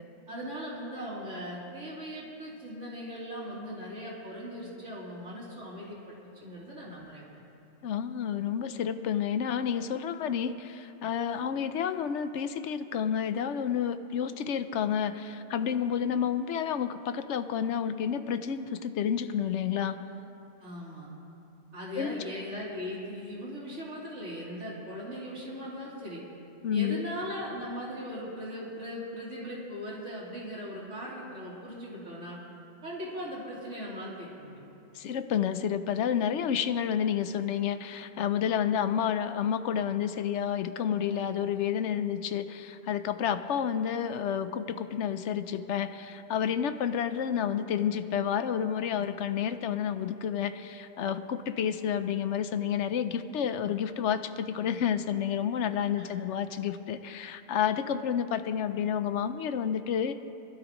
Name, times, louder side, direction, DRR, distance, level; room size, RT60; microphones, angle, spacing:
voice 1, 0.3-7.2 20.6-21.1 21.7-26.2 26.7-32.4 32.8-34.6 49.0-49.1 55.9-56.2, equal, 85° right, -7 dB, 3.6 m, -39 dB
voice 2, 7.8-20.0 22.0-22.2 26.6-27.0 34.9-60.1, left 8 dB, 75° left, 10 dB, 1.0 m, -30 dB
25.5 x 12.5 x 3.0 m, 3.0 s
omnidirectional pair, 1.2 m